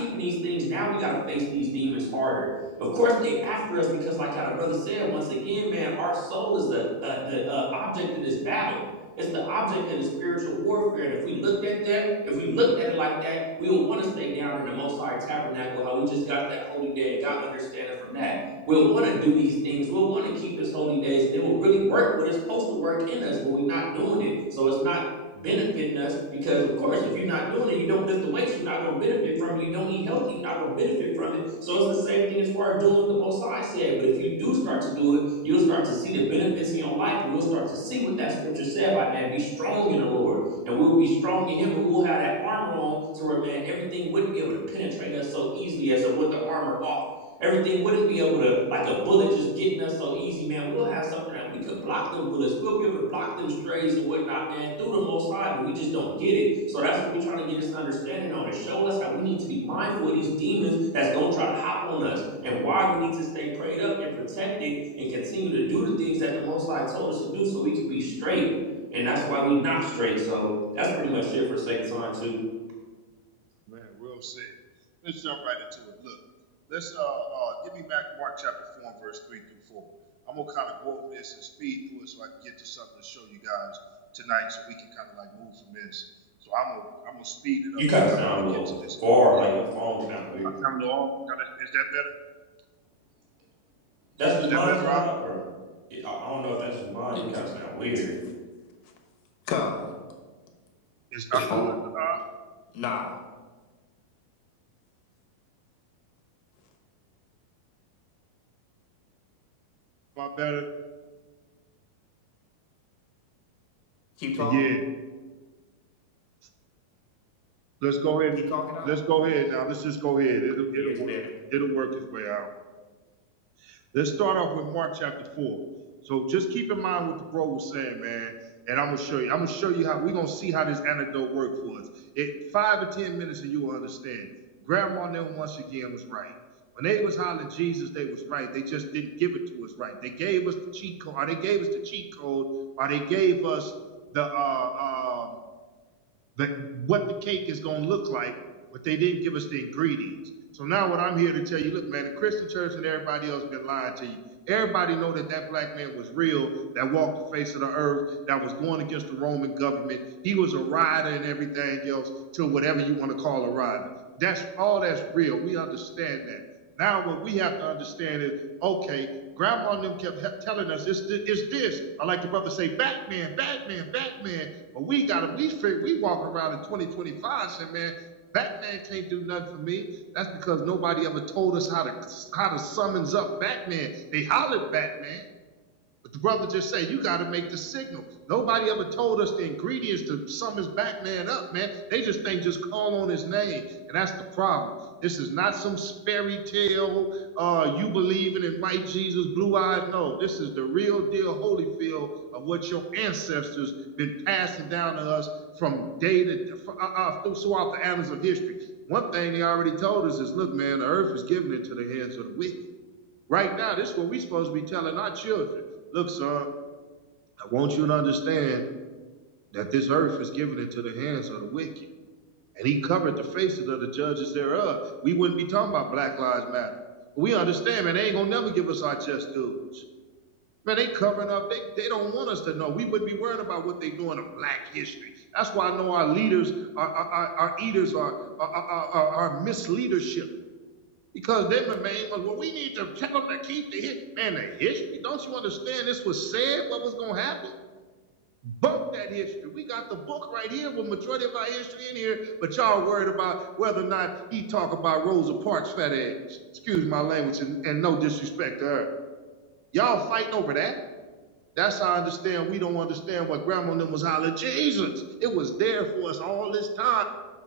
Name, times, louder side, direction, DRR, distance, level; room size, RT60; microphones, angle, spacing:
voice 1, 0.0-2.5 2.8-8.8 9.2-18.3 18.7-25.0 25.4-40.4 40.7-47.0 47.4-68.4 68.9-70.5 70.7-72.4 87.8-88.6 89.0-90.4 94.2-95.4 95.9-98.1, right 1 dB, 65° right, -7 dB, 3.5 m, -25 dB
voice 2, 73.7-74.5 75.0-76.2 76.7-79.4 79.7-79.9 80.3-83.7 84.1-86.0 86.4-87.8 88.9-89.0 90.3-92.1 94.5-95.0 101.1-102.2 110.2-110.7 114.4-114.8 117.8-118.5 118.8-121.1 121.5-122.5 123.6-125.6 126.1-128.3 128.7-131.8 132.2-134.3 134.7-136.3 136.8-142.5 142.8-143.7 144.1-145.4 146.4-148.3 148.8-150.1 150.5-154.2 154.5-156.5 156.8-158.0 158.3-160.0 160.2-163.9 164.2-166.4 166.8-168.3 168.6-169.1 169.4-174.5 174.7-177.9 178.3-179.9 180.1-185.2 186.1-194.7 195.0-203.7 204.0-205.3 205.6-208.4 208.9-212.5 213.3-215.5 215.9-216.5 217.4-218.6 219.5-221.7 222.6-226.7 227.2-229.8 230.7-238.1 238.4-240.3 241.1-247.5 248.4-256.4 256.6-258.9 259.7-260.7 261.6-264.9 265.2-267.0, right 7 dB, 80° right, 8 dB, 2.2 m, -27 dB
voice 3, 99.5-100.0 101.3-101.8 102.7-103.2 114.2-114.7 118.4-118.9 120.8-121.3, left 5 dB, 70° left, 2 dB, 2.7 m, -31 dB
7.4 x 6.1 x 5.8 m, 1.3 s
omnidirectional pair, 4.2 m